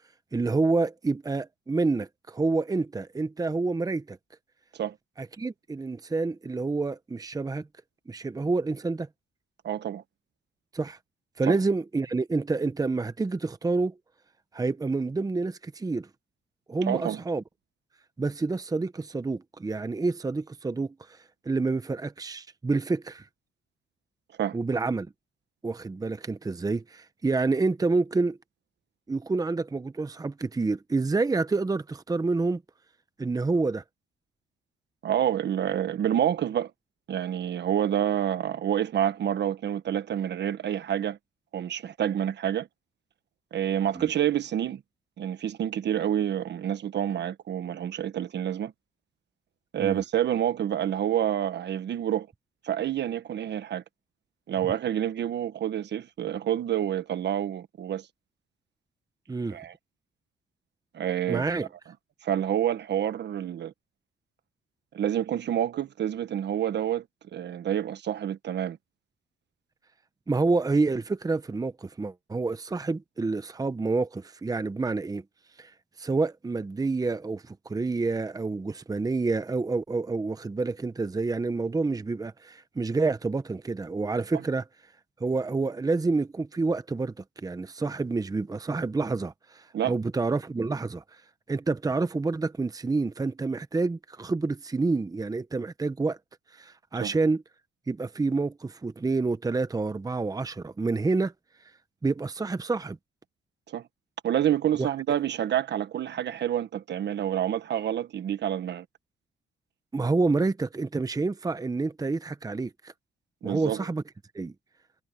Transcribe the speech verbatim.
اللي هو يبقى منّك، هو أنت، أنت هو مرايتك. صح. أكيد الإنسان اللي هو مش شبهك مش هيبقى هو الإنسان ده. آه طبعًا. صح؟ صح. فلازم يعني أنت أنت أمّا هتيجي تختاره هيبقى من ضمن ناس كتير هم آه طبعًا. أصحاب، بس ده الصديق الصدوق. يعني إيه الصديق الصدوق؟ اللي ما بيفارقكش بالفكر فاهمك. وبالعمل، واخد بالك أنت إزاي؟ يعني أنت ممكن يكون عندك موجود أصحاب كتير، إزاي هتقدر تختار منهم إن هو ده؟ آه ال بالمواقف بقى، يعني هو ده هو وقف معاك مرّة واتنين وتلاتة من غير أي حاجة، هو مش محتاج منّك حاجة. آآ ما إمم. أعتقدش ده هييجي بالسنين، لإن في سنين كتير أوي الناس بتقعد معاك وما لهمش أي تلاتين لازمة. آآ إمم. بس هي بالمواقف بقى، اللي هو هيفديك بروحه، فأيًا يكن إيه هي الحاجة. لو آخر جنيه في جيبه خُد يا سيف، خُد وطلّعه وبس. إمم. فاهم؟ آآ ف معاك. فاللي هو الحوار ال لازم يكون في مواقف تثبت إن هو دوّة، آآ ده يبقى الصاحب التمام. ما هو هي الفكرة في الموقف، ما هو الصاحب الأصحاب مواقف، يعني بمعنى إيه؟ سواء مادية أو فكرية أو جسمانية أو أو أو أو واخد بالك أنت إزاي؟ يعني الموضوع مش بيبقى مش جاي اعتباطًا كده. وعلى صح. فكرة هو هو لازم يكون في وقت برضك، يعني الصاحب مش بيبقى صاحب لحظة أو لأ. بتعرفه من لحظة، أنت بتعرفه برضك من سنين، فأنت محتاج خبرة سنين، يعني أنت محتاج وقت صح. عشان يبقى في موقف واتنين وتلاتة وأربعة وعشرة، من هنا بيبقى الصاحب صاحب. صح. ولازم يكون الصاحب ده بيشجّعك على كل حاجة حلوة أنت بتعملها، ولو عملت حاجة غلط يدّيك على دماغك. ما هو مرايتك، أنت مش هينفع إن أنت يضحك عليك، ما هو بالضبط. صاحبك إزاي؟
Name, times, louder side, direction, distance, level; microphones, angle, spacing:
voice 1, 0.3-4.2 5.2-7.7 8.1-9.1 10.7-11.0 11.4-13.9 14.5-16.1 16.7-17.4 18.2-21.2 21.4-23.3 24.5-25.1 25.6-28.4 29.1-32.6 33.2-33.8 43.9-44.1 49.8-50.0 59.3-59.6 61.3-61.7 70.3-75.2 75.6-75.7 76.0-84.6 85.2-91.2 91.5-96.2 96.5-97.4 97.9-101.3 102.0-103.0 104.8-104.9 109.9-112.9 113.4-114.0 114.3-114.5, right 3 dB, 20° right, 0.9 m, -28 dB
voice 2, 9.6-10.0 11.5-11.6 16.9-17.2 24.4-24.6 35.0-36.7 37.1-41.2 41.5-42.7 43.5-44.8 45.2-48.7 49.7-52.3 52.6-53.8 54.5-58.1 59.5-59.7 60.9-61.5 62.2-63.7 64.9-67.0 67.3-68.8 84.3-84.4 89.7-89.9 97.0-97.1 103.7-103.8 104.2-108.8 113.4-113.8, right 10 dB, 60° right, 1.4 m, -28 dB
cardioid pair, 90°, 20 cm